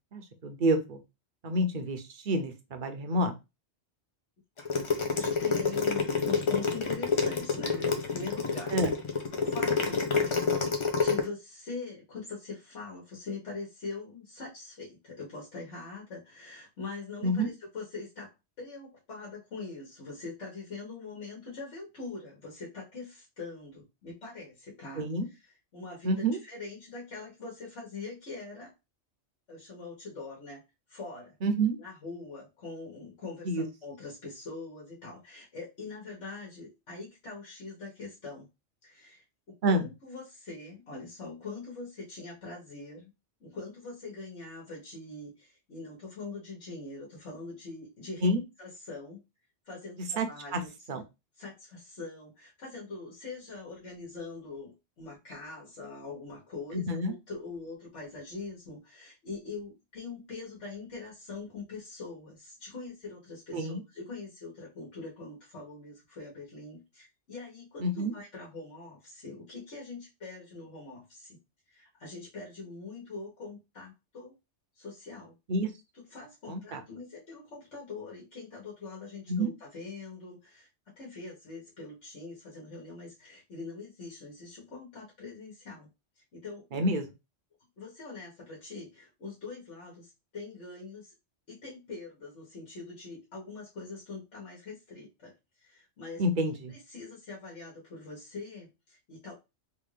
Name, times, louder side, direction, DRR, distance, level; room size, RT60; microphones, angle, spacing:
voice 1, 0.1-1.0 1.4-3.3 8.7-8.9 17.2-17.5 25.0-25.3 26.0-26.4 31.4-31.8 33.4-33.6 39.6-39.8 48.2-48.4 50.0-50.3 50.5-50.6 50.9-51.0 56.7-57.1 63.5-63.8 67.8-68.1 75.5-75.7 76.5-76.8 79.3-79.5 86.7-87.1 96.2-96.7, right 1 dB, 50° right, 6 dB, 0.8 m, -28 dB
sound 1, 4.6-11.2, left 5 dB, 40° left, 0.4 m, -27 dB
voice 2, 5.0-8.8 9.4-10.0 10.8-18.3 18.6-28.7 29.5-30.6 30.9-31.3 31.8-38.5 38.8-43.1 43.4-48.3 48.6-49.2 49.7-50.7 51.3-71.4 71.7-74.4 74.8-75.3 76.1-80.7 80.9-85.9 86.3-86.6 87.8-91.1 91.5-95.3 95.6-96.2 96.7-99.3, left 3 dB, 85° left, -4 dB, 1.7 m, -43 dB
3.5 x 2.5 x 3.2 m, 0.25 s
omnidirectional pair, 1.2 m